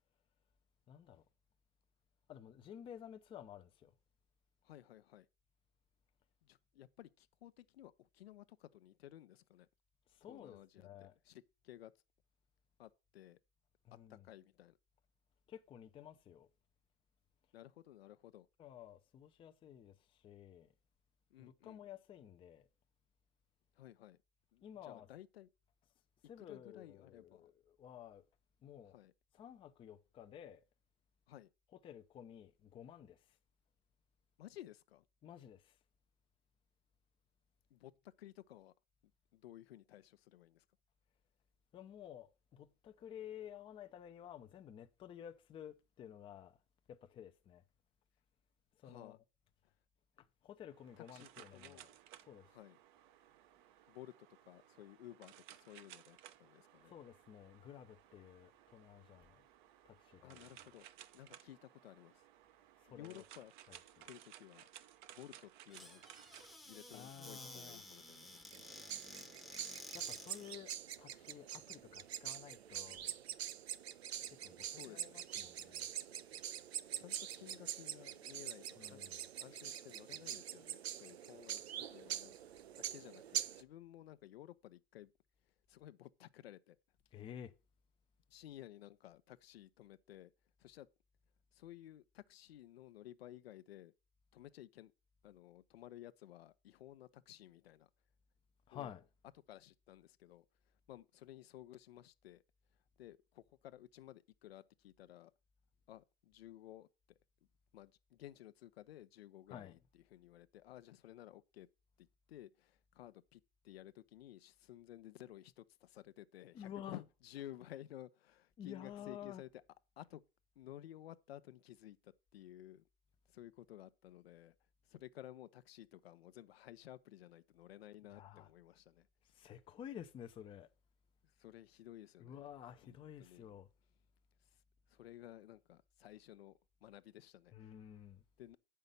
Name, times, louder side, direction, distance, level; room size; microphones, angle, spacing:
voice 1, 0.9-1.2 2.3-3.9 10.1-11.1 13.8-14.3 15.5-16.5 18.6-20.7 21.4-22.7 24.6-25.1 26.2-28.3 28.6-29.0 29.3-30.6 31.7-33.2 35.2-35.7 41.7-46.6 46.9-47.6 48.8-49.2 50.4-52.0 52.3-52.5 56.9-59.3 59.8-60.5 62.8-63.2 63.7-64.0 66.9-67.8 69.9-70.7 71.0-73.2 74.3-75.9 78.8-79.2 87.1-87.5 98.7-99.1 109.5-109.8 116.5-117.0 118.6-119.4 128.1-128.5 129.3-130.7 132.2-133.7 137.5-138.2, left 10 dB, 15° left, 0.5 m, -53 dB
voice 2, 4.6-5.3 6.4-9.7 10.3-11.9 12.8-13.4 13.9-14.8 17.5-18.5 21.3-21.8 23.8-24.2 24.5-25.5 26.4-27.5 28.9-29.1 31.3-31.5 34.4-35.0 37.7-37.9 38.2-38.7 39.3-40.6 48.8-49.2 51.0-51.9 52.5-52.8 53.9-54.1 54.5-56.9 60.2-60.9 61.1-62.2 62.9-63.5 64.0-64.7 65.1-66.0 66.6-68.4 74.7-75.2 77.0-79.0 79.4-82.4 82.8-85.1 85.7-86.8 88.3-90.3 90.6-90.9 91.5-93.9 94.3-94.9 95.2-97.9 98.7-98.9 99.5-100.4 100.9-102.4 103.0-105.3 105.9-107.2 107.7-111.7 112.0-119.6 120.0-120.2 120.6-122.8 123.3-124.5 124.9-129.1 131.4-132.4 132.8-133.5 134.9-137.7 138.4-138.6, left 13 dB, 75° left, 0.7 m, -55 dB
sound 1, 50.7-66.6, right 12 dB, 50° right, 0.7 m, -60 dB
Squeak / Cupboard open or close, 65.7-70.6, left 1 dB, ahead, 0.9 m, -53 dB
sound 2, 68.5-83.6, right 10 dB, 85° right, 0.7 m, -45 dB
8.0 x 5.6 x 5.2 m
hypercardioid pair, 125°, 31 cm